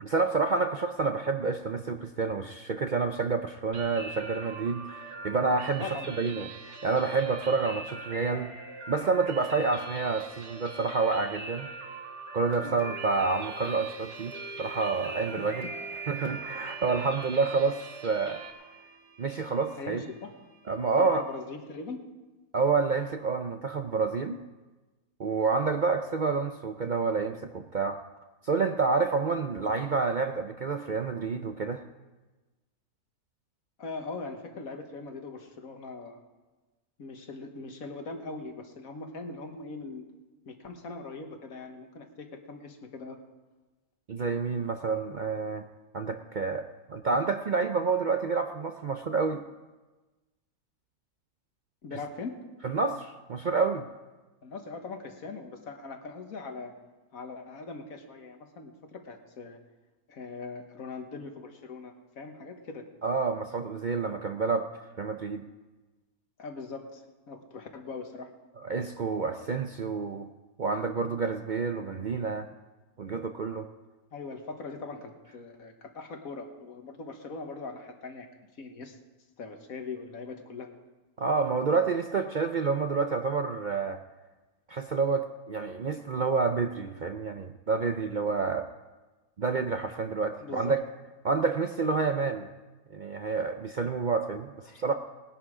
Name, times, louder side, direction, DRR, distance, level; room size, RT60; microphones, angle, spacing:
voice 1, 0.0-6.5 6.8-8.5 8.9-11.7 12.3-14.3 14.6-15.7 16.1-18.4 19.2-20.0 20.7-21.2 22.5-24.4 25.2-28.0 28.4-31.8 44.1-45.7 45.9-49.4 52.6-53.9 63.0-64.7 65.0-65.5 68.6-70.3 70.6-72.5 73.0-73.7 81.2-84.0 84.7-88.7 89.4-90.8 91.2-92.5 92.9-94.9, right 4 dB, 75° right, 7 dB, 0.4 m, -28 dB
sound 1, 3.7-18.5, right 3 dB, 45° right, 2.1 m, -42 dB
voice 2, 5.8-6.1 12.6-12.8 15.4-15.7 19.7-20.4 20.9-22.0 33.8-36.2 37.0-40.0 40.5-43.2 51.8-52.4 54.4-56.7 57.1-59.6 60.1-62.9 66.4-68.3 74.1-78.3 78.6-79.0 79.4-80.7 90.4-90.8 94.7-94.8, left 3 dB, 65° left, 5 dB, 1.8 m, -41 dB
sound 2, 12.5-21.4, right 5 dB, 20° right, 1.7 m, -45 dB
19.0 x 11.0 x 4.9 m, 1.2 s
omnidirectional pair, 1.6 m